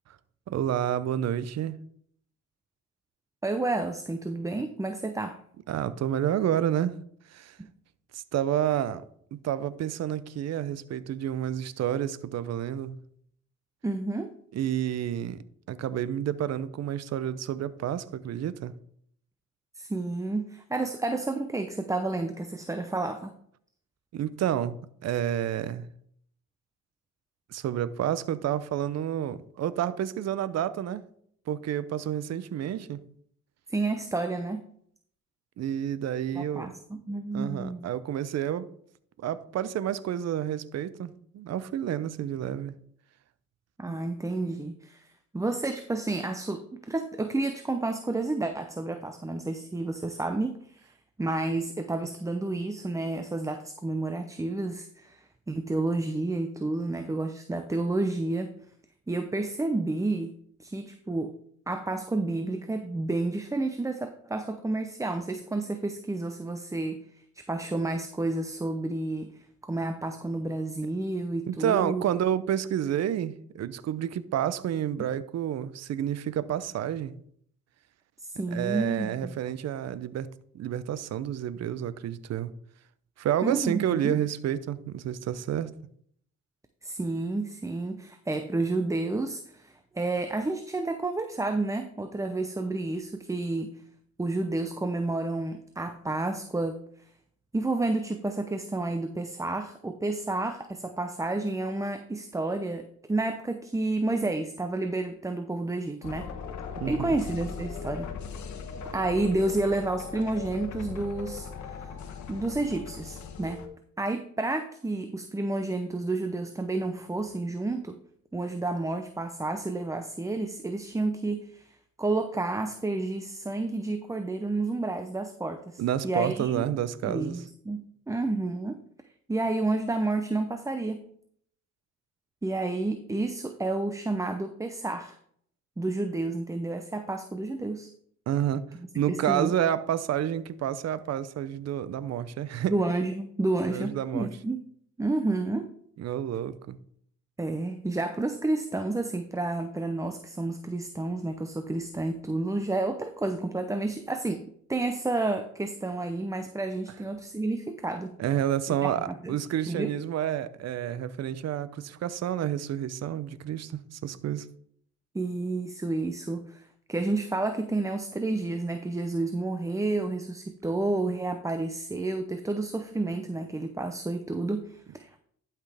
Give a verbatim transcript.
Olá, boa noite. Oi, Wellston, tudo bem? Como é que você tá? Ah, eu tô melhor agora, né? Estava, tava pensando aqui a respeito de umas histórias que eu tava lendo Uhum. e acabei me deparando com uma história sobre a Páscoa, acredita? Sim. Era, era sobre o que que você estava lendo que essa história falava? Então, é, sobre a Páscoa eu tava falando, eu tava pesquisando a data, né? Porque passou recentemente Sim, a história, né? e daí Da eu, Páscoa. aham, Hum. aí eu comecei a, a aparecer mais coisas a respeito. Aí eu fui lendo assim de leve. Ah, entendi. Você, tipo assim, a su... eu queria te contar umas curiosidades sobre a Páscoa, né? Não sei se você sabe, mas eu estava estudando isso, né? Essas datas comemorativas em teologia e tudo, né? Que eu gosto de estudar teologia. E eu percebi que, tipo, a Páscoa bíblica é bem diferente dessa Páscoa comercial. Não sei se quando você pesquisou, se você, tipo, achou mais coisas sobre como é a Páscoa no Brasil e Então, tudo. quando eu pesquisei, eu descobri que Páscoa em hebraico significa passagem. É Sim. referente à liber- libertação dos hebreus, eu acredito eu. Foi algo assim que eu li a Uhum. respeito, não sei se está certo. Sim, sim. É, para os judeus, é, a gente tinha até conversado, né, outra vez sobre isso, que os judeus comemoram a Páscoa, envolvendo, tipo, essa questão aí do Pessar. O Pessar, essa passagem, é uma história que na época que Moisés estava libertando o povo do Egito, né? Bem Uhum. conhecida essa história. Aí Deus ia levar os primogênitos dos dos egípcios, né? Aí, para que os primogênitos dos judeus também não fossem junto, o anjo da morte passasse e levasse eles, eles tinham que colocar, aspergir sangue de cordeiro nos umbrais das portas. Nas E portas, né, aí, das casas. isso. Uhum. E aí o anjo da morte não passaria. E aí, isso é o chamado Pessar dos judeus, entendeu? Essa é a Páscoa dos judeus, Aham. que você No caso, é pesquisou. a passagem que passa, é a passagem do- da morte, é? Do anjo, do Do anjo. anjo da morte. Uhum. Ô, louco. É, já para os cristãos, assim, para para nós que somos cristãos, né, que eu sou cristã e tudo, já é outra coisa, completamente. Assim, tem essa questão aí, mas para a gente tem outro significado. É, em relação Né? a... O Entendeu? cristianismo é, é referente à crucificação, né? Ressurreição de Cristo, essas coisas. Isso, isso. Que a gente fala que tem, né, os três dias, né, que Jesus morreu, ressuscitou, reapareceu, teve todo o sofrimento, né, que ele passou e tudo.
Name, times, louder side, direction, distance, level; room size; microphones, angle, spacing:
voice 1, 0.5-1.7 5.7-7.0 7.3-7.6 8.1-9.0 9.3-13.0 14.5-15.4 15.7-18.7 24.1-25.9 27.5-31.0 31.5-33.0 35.6-36.7 37.3-38.7 39.2-42.8 43.9-44.0 71.5-77.1 78.5-80.3 80.5-82.5 83.2-85.7 106.8-107.2 125.8-127.4 138.3-138.6 138.9-142.7 143.7-144.3 146.0-146.8 158.2-164.5, right 10 dB, 60° right, 0.6 m, -29 dB
voice 2, 3.4-5.4 7.6-7.7 13.8-14.3 19.8-23.3 33.7-34.6 36.3-37.8 43.8-45.1 45.3-50.9 51.2-58.5 59.1-60.3 60.6-61.3 61.7-67.0 67.3-72.0 75.0-75.1 78.2-79.4 83.4-84.2 86.8-93.7 94.2-96.8 97.5-106.3 106.9-108.1 108.9-111.9 112.3-113.6 114.0-118.0 118.3-121.7 122.0-126.6 127.0-128.8 129.3-131.0 132.4-135.2 135.8-137.9 138.8-139.5 142.7-144.6 145.0-145.7 147.4-158.1 158.8-159.4 159.7-159.9 165.1-175.2, right 2 dB, 10° right, 0.6 m, -30 dB
sound 1, 106.0-113.7, left 6 dB, 70° left, 1.2 m, -39 dB
11.5 x 5.8 x 3.4 m
cardioid pair, 90°, 30 cm